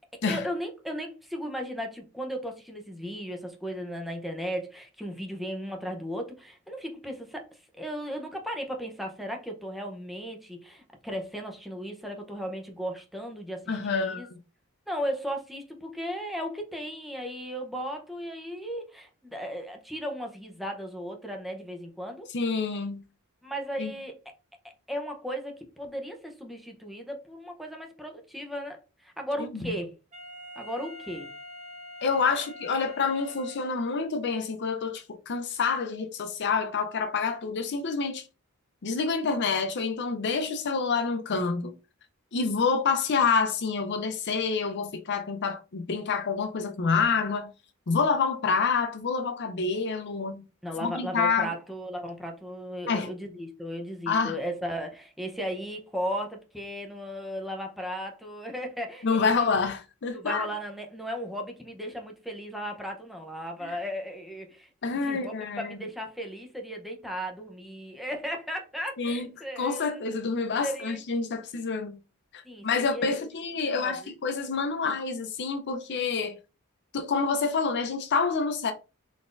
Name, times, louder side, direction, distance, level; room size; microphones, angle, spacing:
voice 1, 0.3-14.3 14.9-22.3 23.4-24.2 24.9-29.9 30.6-31.3 32.3-32.4 50.6-59.3 60.1-70.0 70.6-71.0 72.4-73.2 73.6-74.1, equal, ahead, 0.7 m, -36 dB
voice 2, 13.7-14.2 22.3-23.0 23.8-23.9 29.4-29.6 32.0-38.3 38.8-41.7 42.3-47.5 47.9-50.4 50.8-51.5 52.9-53.1 54.1-54.4 59.0-60.5 63.6-63.7 64.8-65.8 69.0-69.3 69.6-72.0 72.3-76.4 76.9-78.7, left 5 dB, 55° left, 0.5 m, -27 dB
Wind instrument woodwind instrument, 30.1-34.0, left 1 dB, 35° right, 0.9 m, -45 dB
4.0 x 3.4 x 2.5 m
head